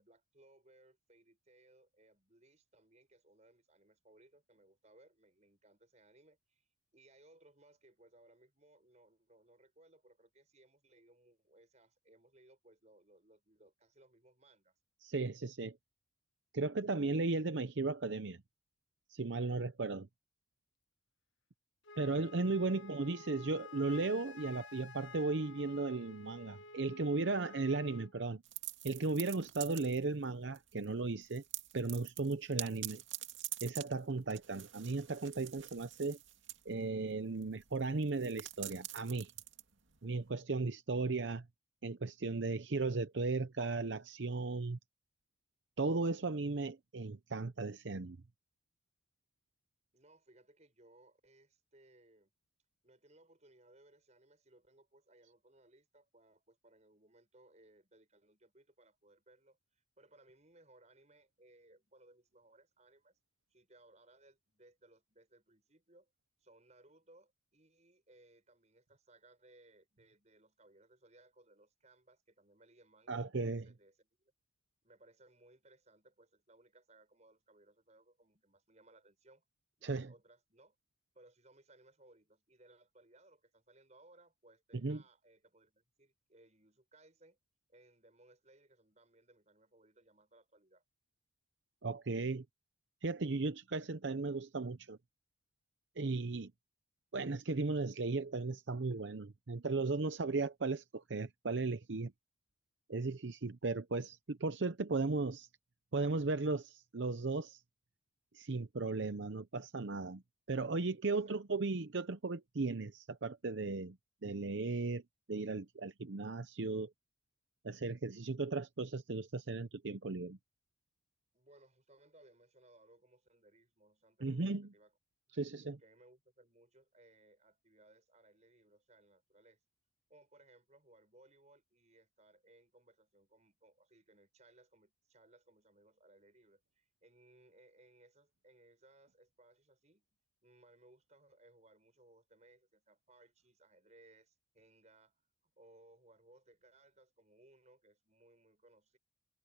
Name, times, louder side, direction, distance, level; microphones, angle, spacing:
voice 1, 0.0-6.7 6.9-14.7 22.7-23.0 49.9-52.3 52.8-63.2 63.5-66.1 66.4-74.3 74.8-79.4 79.8-80.8 81.1-87.4 87.7-90.8 111.0-111.7 121.3-124.9 125.3-125.4 125.8-129.6 130.1-145.2 145.6-149.0, right 2 dB, 35° right, 7.7 m, -65 dB
voice 2, 15.0-15.8 16.5-18.4 19.1-20.1 22.0-28.4 28.8-31.4 31.7-33.0 33.6-36.2 36.7-39.3 40.0-41.5 41.8-44.8 45.8-48.2 73.1-73.7 79.8-80.1 84.8-85.0 91.8-92.4 93.0-95.0 96.0-96.5 97.1-102.1 102.9-105.5 105.9-107.6 108.3-110.2 110.5-114.0 114.2-115.0 115.3-116.9 117.6-120.4 124.2-124.7 125.3-125.8, right 3 dB, 70° right, 0.7 m, -36 dB
Wind instrument woodwind instrument, 21.8-28.1, left 4 dB, 90° left, 1.4 m, -53 dB
sound 1, 28.4-30.2 30.5-30.9 31.2-40.3, right 13 dB, 85° right, 2.2 m, -46 dB
head